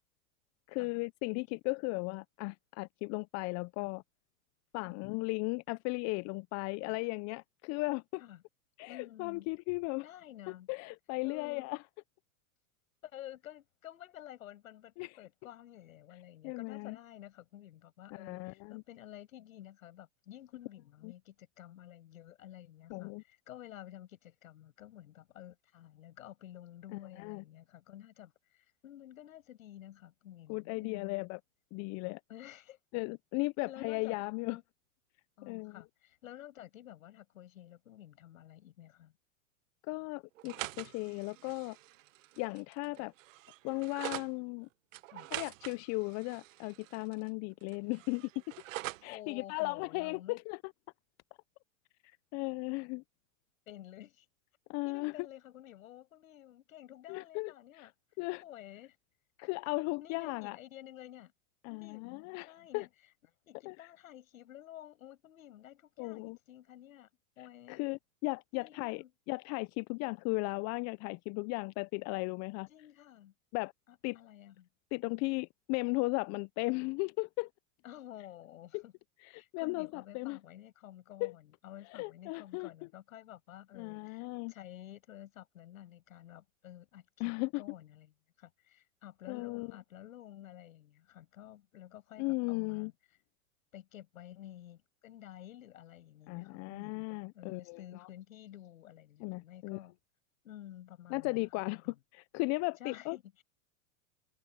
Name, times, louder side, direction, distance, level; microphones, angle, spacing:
voice 1, 0.7-4.0 4.7-8.2 8.8-10.1 10.5-11.8 15.0-15.2 16.4-17.0 18.1-18.8 21.0-21.1 22.9-23.2 26.9-27.4 30.5-31.4 31.7-32.2 32.9-34.6 35.5-35.7 39.9-41.8 42.4-43.1 43.6-44.7 45.3-48.3 49.0-50.6 52.3-53.0 54.7-55.1 57.1-57.9 58.2-58.4 59.4-60.6 61.6-62.9 63.6-63.9 66.0-66.4 67.7-72.7 73.5-73.7 74.0-74.2 74.9-77.5 78.7-78.8 79.2-80.4 81.2-81.3 81.9-82.7 83.8-84.5 87.2-87.6 89.3-89.7 92.2-92.9 96.3-98.1 99.2-99.8 101.1-103.2, left 26 dB, 40° left, 0.7 m, -36 dB
voice 2, 8.9-9.5 10.0-10.7 11.2-11.6 13.0-31.3 32.3-32.8 33.7-34.2 34.4-34.6 35.4-39.1 41.0-41.3 45.1-45.3 49.1-50.4 53.7-54.3 54.8-57.9 58.4-59.0 60.0-61.3 61.7-62.9 63.4-67.1 67.4-67.9 68.6-69.1 72.7-73.3 73.9-74.7 77.8-78.9 79.3-92.9 93.7-100.0 100.4-101.5 101.8-101.9 102.8-103.4, left 12 dB, 75° left, 7.1 m, -51 dB
sound 1, 40.4-44.3 44.9-47.3 47.6-49.2, right 17 dB, 65° right, 1.5 m, -44 dB
hypercardioid pair, 110°, 41 cm